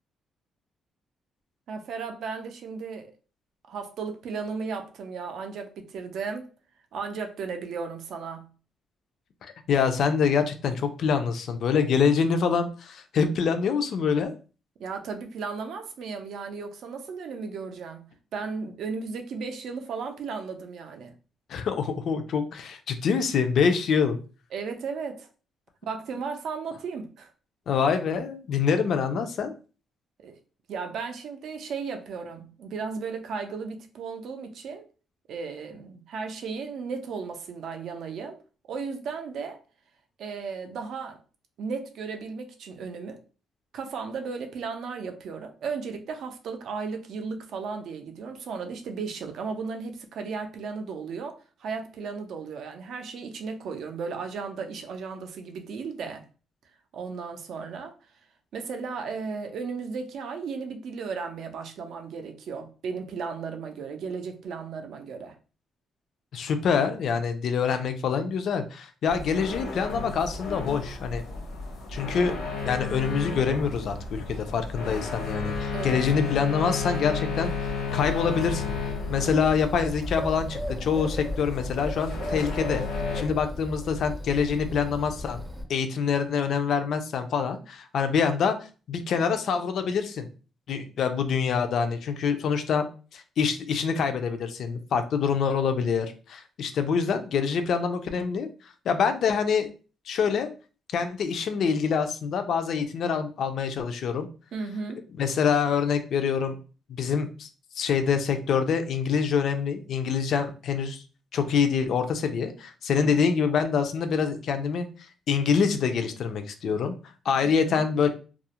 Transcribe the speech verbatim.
Ha, Ferhat, ben de şimdi haftalık planımı yaptım ya. Ancak bitirdim. Ancak dönebiliyorum sana. Ya sen de gerçekten çok planlısın. Böyle geleceğini falan hep planlıyor musun böyle? Ya tabii planlamaz mıyım? Yani yoksa nasıl önümü göreceğim? Ben önümüzdeki beş yılı falan planladım yani. Oo, çok ciddi misin? Beş yıl. Evet, evet. Vaktin varsa anlatayım. Vay be. Dinlerim, ben, anlat sen. Ya ben şimdi şey yapıyorum. Biraz böyle kaygılı bir tip olduğum için e, her şeyin net olmasından yanayım. O yüzden de e, daha net görebilmek için önümü kafamda böyle planlar yapıyorum. Öncelikle haftalık, aylık, yıllık falan diye gidiyorum. Sonra da işte beş yıllık. Ama bunların hepsi kariyer planı da oluyor, hayat planı da oluyor. Yani her şeyi içine koyuyorum. Böyle ajanda, iş ajandası gibi değil de. Ondan sonra mesela e, önümüzdeki ay yeni bir dili öğrenmeye başlamam gerekiyor. Benim planlarıma göre, gelecek planlarıma göre. Süper. Yani dil öğrenmek falan güzel. Ya geleceği planlamak aslında hoş. Hani çünkü yani önümüzü göremiyoruz artık ülkede, farkındaysan yani. Evet. Geleceğini planlamazsan gerçekten kaybolabilirsin. Mesela yapay zeka falan çıktı. Çoğu sektör mesela şu an tehlikede. Şimdi baktığımızda sen geleceğini planlamazsan, eğitimlerine önem vermezsen falan hani bir anda bir kenara savrulabilirsin. Dü- ya bu dünyada hani çünkü sonuçta iş, işini kaybedebilirsin. Farklı durumlar olabilir. İşte bu yüzden geleceği planlamak önemli. Ya ben de hani şöyle kendi işimle ilgili aslında bazı eğitimler al- almaya çalışıyorum. Hı hı. Mesela örnek veriyorum, bizim şeyde sektörde İngilizce önemli. İngilizcem henüz çok iyi değil, orta seviye. Senin dediğin gibi ben de aslında biraz kendimi İngilizce'de geliştirmek istiyorum. Ayrıyeten böyle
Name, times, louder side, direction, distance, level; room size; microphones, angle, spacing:
voice 1, 1.7-3.1 3.7-6.5 6.9-8.5 14.8-21.1 24.5-25.3 25.8-27.3 30.2-30.4 30.7-34.9 35.3-38.4 38.7-39.6 40.2-41.2 41.6-43.2 43.7-56.2 56.9-57.9 58.5-65.4 75.7-76.0 104.5-105.0 113.1-113.3 117.4-117.8, right 5 dB, 65° right, 0.4 m, -35 dB
voice 2, 9.4-14.3 21.5-24.2 27.7-29.5 66.3-71.2 71.9-72.4 72.6-77.5 77.9-78.6 79.1-82.8 83.1-85.4 85.7-88.6 88.9-90.3 90.7-92.9 93.1-98.5 98.9-99.7 100.1-100.5 100.9-104.3 105.2-106.6 106.9-107.5 107.7-111.0 111.3-114.9 115.3-117.0 117.3-118.1, left 6 dB, 60° left, 0.3 m, -25 dB
sound 1, 69.1-83.2, left 4 dB, 85° left, 0.8 m, -33 dB
Bird, 77.9-85.6, left 1 dB, 5° right, 0.4 m, -36 dB
2.3 x 2.0 x 2.8 m
cardioid pair, 150°, 0 cm